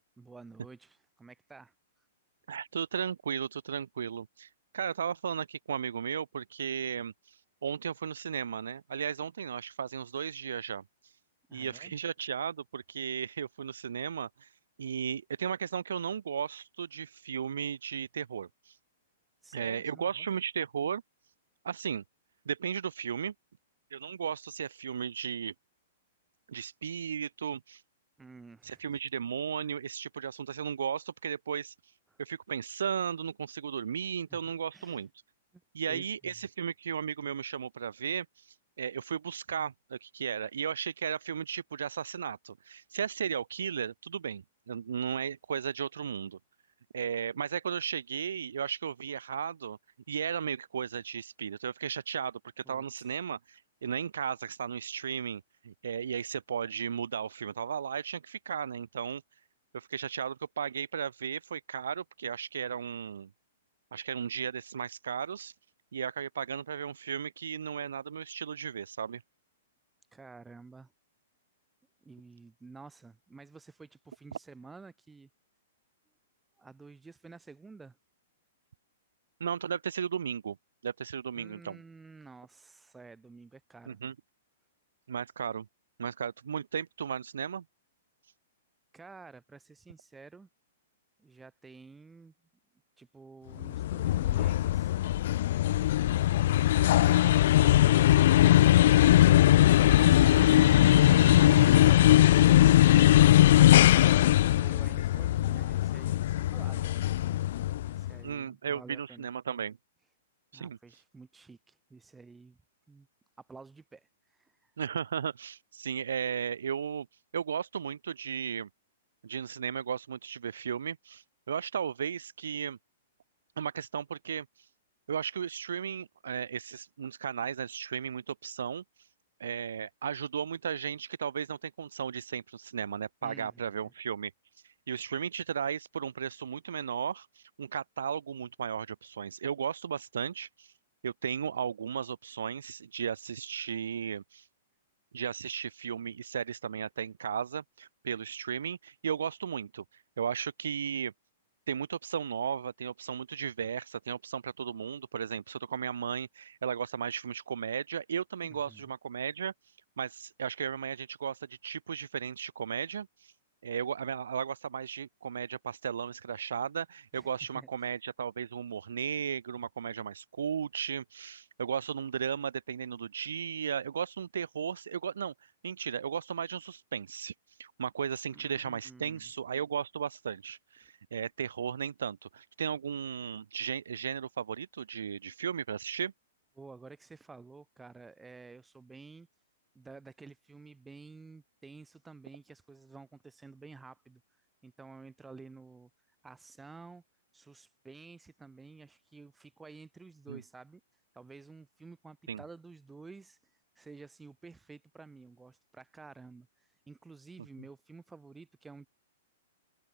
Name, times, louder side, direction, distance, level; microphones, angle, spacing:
voice 1, 0.2-2.1 11.5-11.9 19.4-20.3 28.2-29.0 32.1-32.2 34.3-34.4 34.7-35.1 35.9-36.3 52.6-53.2 70.1-70.9 72.0-75.3 76.6-78.0 81.3-84.0 88.9-90.5 91.2-92.3 93.0-95.0 96.1-96.8 97.7-100.0 101.0-107.1 107.8-109.3 110.5-112.6 112.9-113.1 113.4-114.7 133.2-133.9 158.4-158.8 167.1-167.9 178.3-179.3 186.6-189.4 189.7-195.9 196.2-197.0 197.3-208.9, right 4 dB, 10° right, 1.7 m, -52 dB
voice 2, 2.5-4.5 4.7-7.1 7.6-10.8 11.5-14.5 14.8-18.7 19.5-21.0 21.6-22.0 22.4-23.3 23.9-25.5 26.5-27.8 28.6-31.7 32.2-35.1 35.7-38.3 38.8-46.4 46.9-49.8 50.1-59.2 59.7-63.3 63.9-65.5 65.9-69.2 79.4-80.6 80.8-81.8 83.9-84.1 85.1-85.7 86.0-87.6 108.2-109.8 110.5-110.8 114.8-117.1 117.3-118.7 119.2-122.8 123.6-124.5 125.1-128.8 129.4-134.3 134.9-137.3 137.6-140.7 141.0-144.4 145.1-149.8 150.2-151.1 151.7-159.5 160.0-163.1 163.6-175.3 175.6-177.3 177.6-186.1 200.3-200.4 202.3-202.4, right 7 dB, 85° right, 1.0 m, -35 dB
sound 1, 93.6-108.1, left 13 dB, 60° left, 0.3 m, -21 dB
hypercardioid pair, 145°, 0 cm